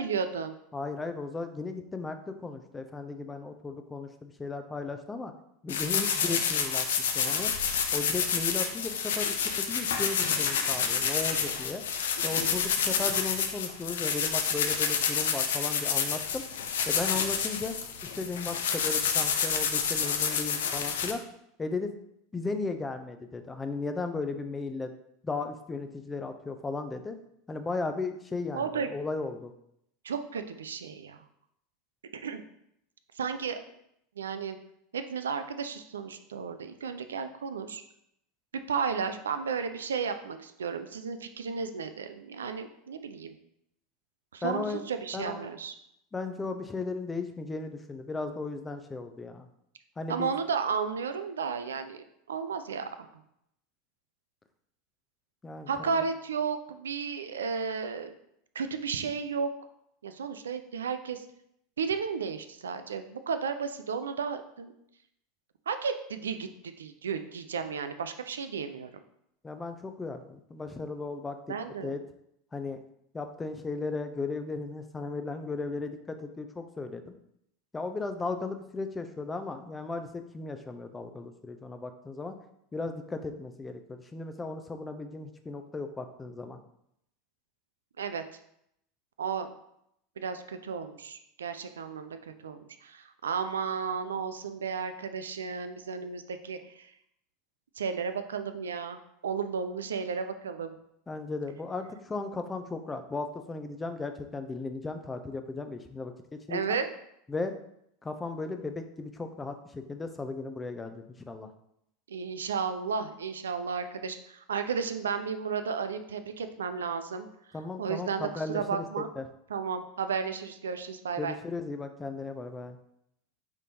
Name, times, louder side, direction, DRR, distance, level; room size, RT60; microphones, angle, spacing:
voice 1, 0.0-0.5 28.5-28.9 30.0-31.2 32.1-32.4 33.2-33.6 34.2-34.6 34.9-37.8 38.7-43.3 44.3-45.7 50.1-52.9 55.7-58.1 58.6-59.5 60.0-61.2 61.8-64.7 65.7-66.5 66.8-68.9 71.5-72.0 88.0-88.2 89.2-89.5 90.2-96.9 97.8-100.7 106.5-106.8 112.1-117.3 117.8-119.1 119.5-121.4, right 6 dB, 75° right, 9 dB, 0.4 m, -33 dB
voice 2, 0.7-5.3 5.6-7.5 7.9-9.3 9.6-11.8 12.2-16.4 16.9-17.7 18.0-21.2 21.6-21.9 22.3-24.9 25.2-27.2 27.5-29.5 44.4-44.9 45.1-45.5 46.1-49.5 50.0-50.3 55.4-56.0 69.4-71.4 71.7-72.0 72.5-72.8 73.1-77.1 77.7-82.3 82.7-86.6 101.1-106.1 106.5-106.6 107.3-107.6 108.0-111.5 117.5-119.2 121.2-122.8, left 3 dB, 15° left, 7 dB, 0.5 m, -36 dB
sound 1, 5.7-21.1, left 7 dB, 70° left, 0.5 m, -29 dB
5.1 x 3.5 x 2.8 m, 0.75 s
figure-of-eight pair, 80°, 0 cm